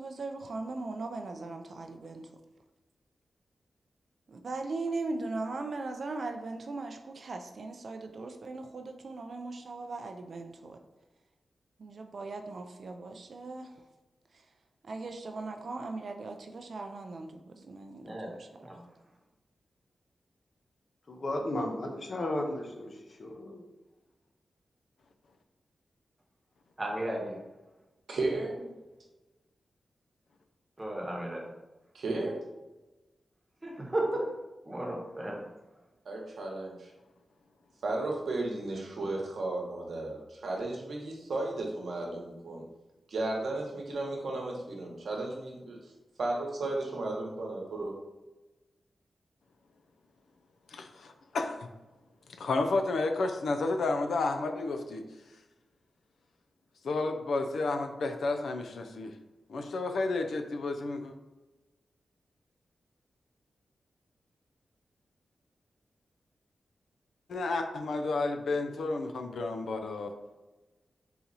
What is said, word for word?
بذاری رو خانم مونا به نظرم تا علی بنتو. ولی نمیدونم، من به نظرم علی بنتو مشکوک هست. یعنی ساید درست بین خودتون آقای مجتبی و علی بنتوه. اینجا باید مافیا باشه. اگه اشتباه نکنم امیرعلی آتیلا شهروندن تو بازی. من این دوتا شهروند تو باید محمد شهروند داشته باشی. شو امیرعلی کی؟ تو امیرعلی کی؟ برو برو ای چالش فرخ برلین شوه خوار مادر، چالش بگی سایدتو معلوم کن، گردنت میگیرم میکنمت بیرون. چالش میگی فرخ سایدشو معلوم کنه. برو. خانم فاطمه کاش نظرت در مورد احمد میگفتی. حالا بازی احمد بهتر از همه میشناسی. مجتبی خیلی جدی بازی میکن. نه احمد و علی بنتو رو میخوام بیارم بالا.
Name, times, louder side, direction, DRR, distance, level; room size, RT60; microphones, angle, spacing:
voice 1, 0.0-2.3 4.3-10.8 11.8-13.8 14.3-14.5 14.8-18.5, right 3 dB, 55° right, 5 dB, 0.4 m, -39 dB
voice 2, 21.1-23.6, left 1 dB, 45° left, 2 dB, 0.7 m, -34 dB
voice 3, 26.8-27.4 30.8-31.4 33.6-34.3 34.7-35.4, right 1 dB, 20° right, -1 dB, 0.9 m, -34 dB
voice 4, 28.1-28.7 31.9-32.4 36.0-36.9 37.8-42.7 43.1-45.8 46.2-47.9, right 2 dB, 70° right, -1 dB, 1.0 m, -34 dB
voice 5, 50.7-51.7 52.3-55.1 56.8-59.1 59.5-61.1 67.3-70.1, left 3 dB, 85° left, 6 dB, 0.4 m, -31 dB
3.8 x 2.9 x 4.0 m, 1.1 s
wide cardioid pair, 135°, 0 cm